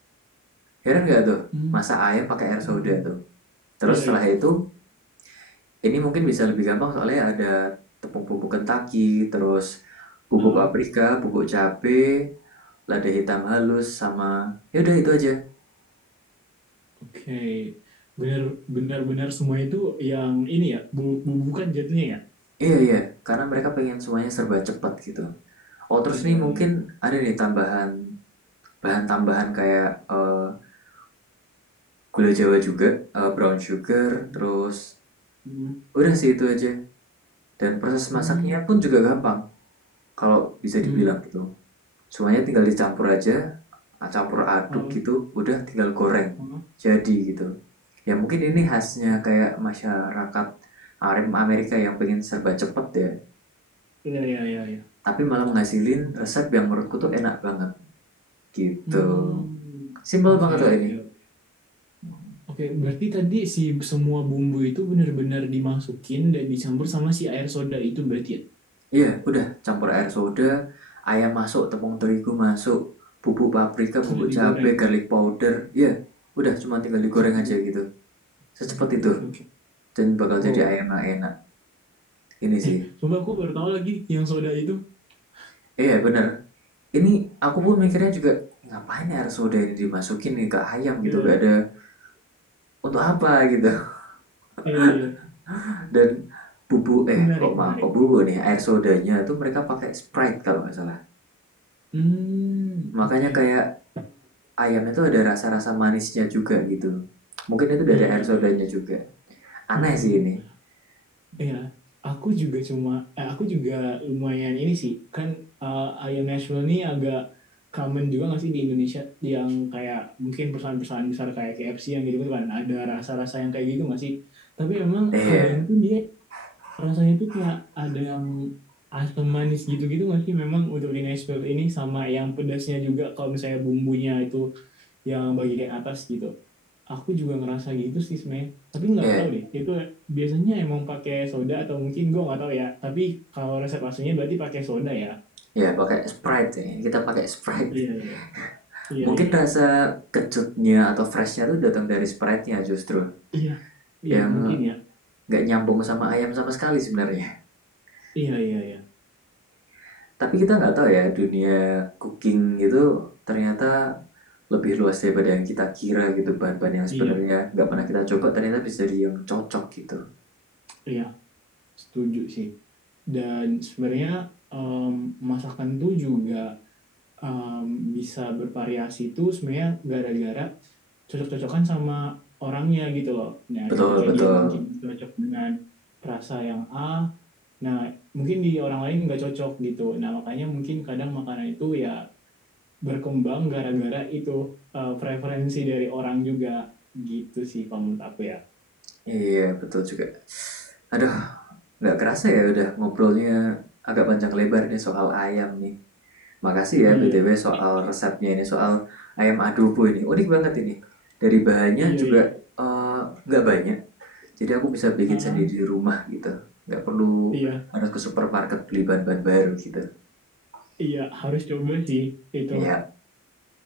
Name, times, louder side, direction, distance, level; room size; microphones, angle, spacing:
voice 1, 0.8-1.5 1.7-3.2 3.8-4.6 5.3-5.5 5.8-7.7 8.1-12.3 12.9-15.4 22.6-25.3 25.9-28.1 28.8-30.5 32.1-34.9 35.9-36.8 37.6-39.4 40.2-41.5 42.1-43.5 44.0-46.4 46.8-47.5 48.1-50.5 51.0-53.2 55.0-57.7 58.5-59.4 60.0-60.9 62.0-62.4 68.9-72.8 73.2-76.0 76.4-77.8 78.6-79.2 80.0-81.3 82.4-82.8 85.8-86.4 86.9-91.6 92.8-94.1 94.7-95.0 95.5-101.0 102.9-103.7 104.6-107.0 107.5-109.1 109.4-110.4 111.3-111.5 125.1-125.6 126.6-126.8 139.0-139.3 145.6-147.7 148.1-153.1 154.1-154.6 155.3-157.3 159.8-164.0 164.5-169.6 169.9-170.1 183.7-184.6 199.1-201.4 201.8-203.6 203.8-205.7 206.4-210.8 211.2-212.3 212.6-214.1 214.4-216.4 216.7-217.4 217.7-219.9 222.5-222.8, right 1 dB, 65° right, 2.3 m, -21 dB
voice 2, 2.6-3.1 3.9-4.3 10.4-10.7 17.1-17.7 18.2-22.2 26.1-26.6 34.3-34.4 35.4-35.8 38.1-38.7 40.8-41.0 44.7-45.0 46.4-46.6 49.1-49.2 54.0-54.8 55.9-56.1 58.9-60.0 60.3-61.0 62.5-68.4 74.0-74.7 77.4-77.6 78.7-79.3 80.4-80.7 82.6-82.7 83.0-84.8 85.3-85.5 91.0-91.4 94.6-95.1 97.1-97.8 101.9-103.4 107.9-108.4 109.7-110.2 111.4-111.7 112.0-117.2 117.7-126.1 126.8-128.5 128.9-134.5 135.0-136.3 136.9-138.5 138.7-145.1 147.7-148.2 148.9-149.3 153.3-153.6 154.0-154.8 158.1-158.8 166.9-167.2 167.7-167.9 170.9-171.1 171.9-172.5 173.1-174.2 174.5-176.5 177.2-180.5 181.1-182.1 182.4-185.6 186.0-187.1 187.6-192.0 192.8-194.5 194.7-196.6 196.9-198.4 206.9-207.2 211.8-212.3 215.1-215.5 217.3-217.6 220.8-222.7, right 1 dB, 25° right, 1.4 m, -26 dB
13.0 x 6.1 x 2.8 m
head